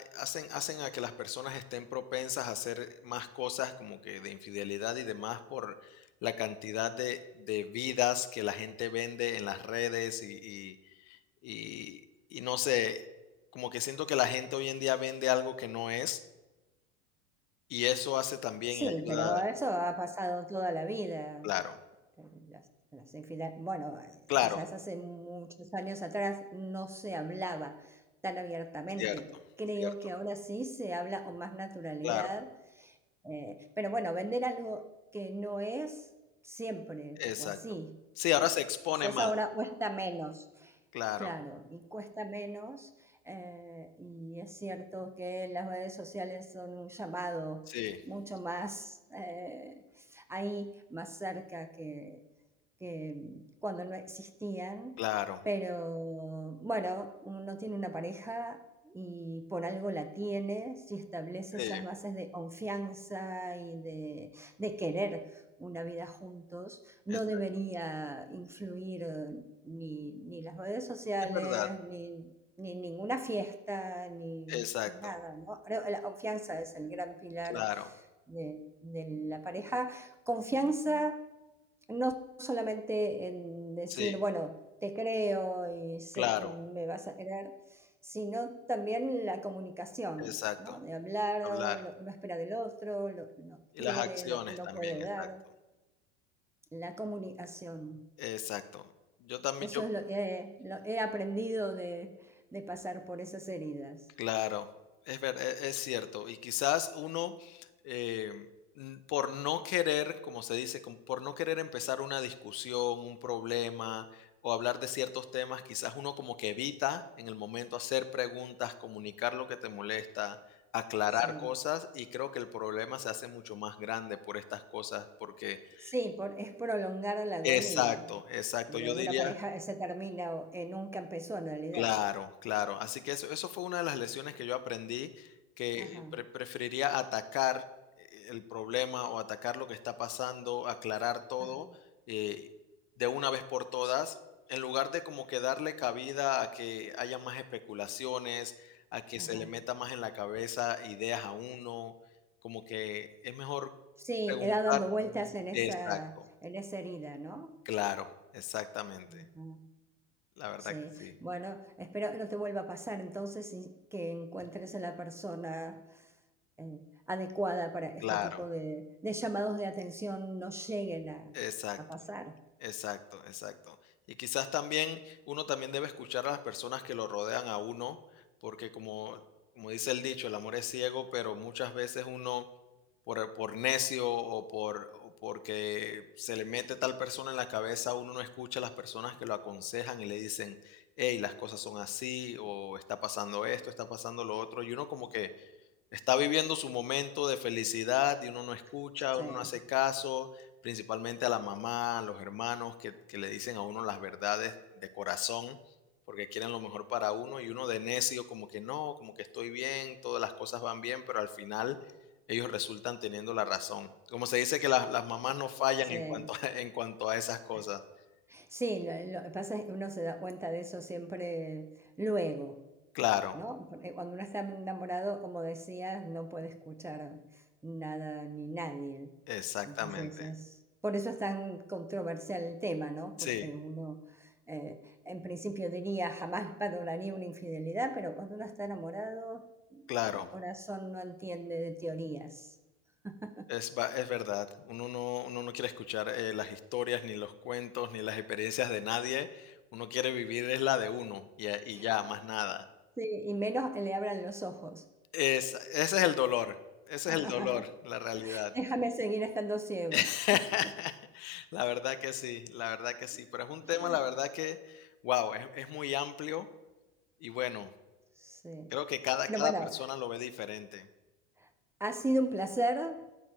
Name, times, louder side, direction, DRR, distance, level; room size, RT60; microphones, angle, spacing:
voice 1, 0.0-10.8 11.1-12.0 12.3-13.0 13.5-16.2 17.7-19.4 21.4-21.8 24.3-24.6 29.0-29.2 29.8-29.9 32.0-32.3 37.2-37.6 38.2-39.3 40.9-41.3 47.7-48.0 55.0-55.4 61.5-61.8 67.1-67.2 71.2-71.7 74.5-75.1 77.5-77.9 83.9-84.2 86.1-86.5 90.2-90.8 91.4-91.8 93.7-95.3 98.2-98.9 99.2-99.8 104.2-104.7 105.1-108.5 108.8-120.4 120.7-125.9 127.4-129.3 131.7-135.3 135.6-137.6 138.0-141.7 142.1-142.5 143.0-144.2 144.5-151.9 152.4-153.7 154.3-154.8 155.5-156.0 157.7-158.1 158.3-159.2 160.4-160.7 161.0-161.1 168.0-168.4 171.3-171.8 172.6-173.8 174.2-178.0 178.4-179.2 179.6-182.4 183.1-195.5 195.9-204.5 204.9-205.6 206.1-211.8 212.3-217.8 222.9-223.4 229.3-230.3 233.2-233.5 239.9-240.3 243.5-252.7 255.1-256.6 256.9-258.5 259.9-266.5 267.2-267.7 268.7-269.5 269.8-270.9, left 14 dB, 50° left, 13 dB, 0.5 m, -34 dB
voice 2, 18.7-21.5 22.2-22.7 22.9-29.2 29.6-32.5 32.7-33.0 33.2-36.1 36.4-37.9 38.4-38.5 39.0-40.8 41.2-47.6 48.0-52.2 52.8-55.0 55.5-72.3 72.6-77.6 78.3-81.3 81.9-82.1 82.4-84.5 84.8-95.4 96.7-98.0 99.6-104.0 121.2-121.5 125.8-128.0 128.7-131.9 135.8-136.1 141.4-141.7 149.2-149.5 154.0-156.1 156.4-157.6 159.1-159.6 160.6-166.1 166.6-171.3 171.8-172.3 199.2-199.5 215.9-216.3 218.3-222.6 223.3-227.2 227.6-229.1 229.6-230.6 230.8-239.5 239.7-239.9 240.3-242.6 243.0-243.5 251.7-251.9 253.0-254.8 257.1-257.6 258.2-260.0 263.6-264.0 268.2-268.7 269.3-269.7 271.4-271.5 271.8-273.1, right 1 dB, 10° right, 8 dB, 0.4 m, -37 dB
13.0 x 4.3 x 3.1 m, 1.1 s
hypercardioid pair, 95°, 35 cm